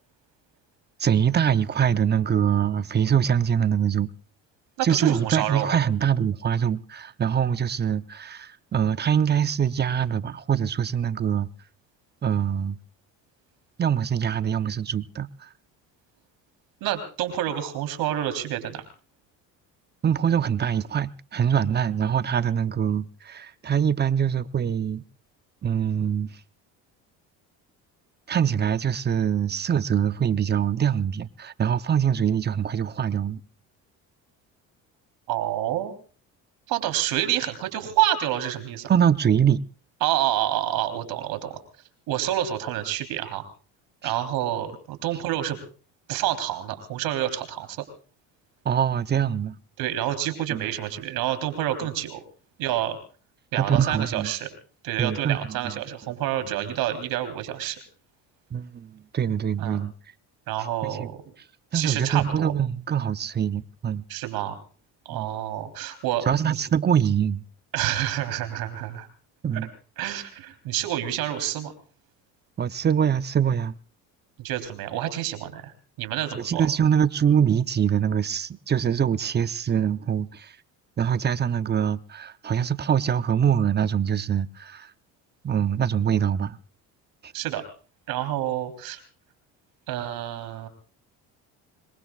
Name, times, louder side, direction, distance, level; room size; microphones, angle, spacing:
voice 1, 1.0-4.1 4.8-11.5 12.2-12.8 13.8-15.5 20.0-25.0 25.6-26.3 28.3-33.4 38.9-39.6 44.0-44.1 48.6-49.6 50.5-50.7 53.5-54.3 55.0-55.8 56.6-56.7 58.5-59.9 60.8-61.1 61.7-64.0 65.1-65.3 66.3-67.4 69.4-69.7 72.6-73.7 76.4-80.5 81.0-84.9 85.4-86.6 87.2-87.3, right 8 dB, 30° right, 0.8 m, -24 dB
voice 2, 4.8-5.8 16.8-18.8 35.3-36.0 36.7-38.9 40.0-41.6 42.1-43.4 44.0-45.6 46.1-47.9 49.8-52.2 52.6-53.0 53.5-54.5 54.8-57.8 59.6-59.8 60.5-61.2 61.7-62.5 64.1-64.6 65.1-66.6 67.7-69.1 69.5-69.6 70.0-71.7 74.4-76.7 87.3-87.6 88.1-89.0 89.9-90.7, right 12 dB, 75° right, 3.8 m, -28 dB
26.0 x 22.0 x 2.4 m
cardioid pair, 100°, 36 cm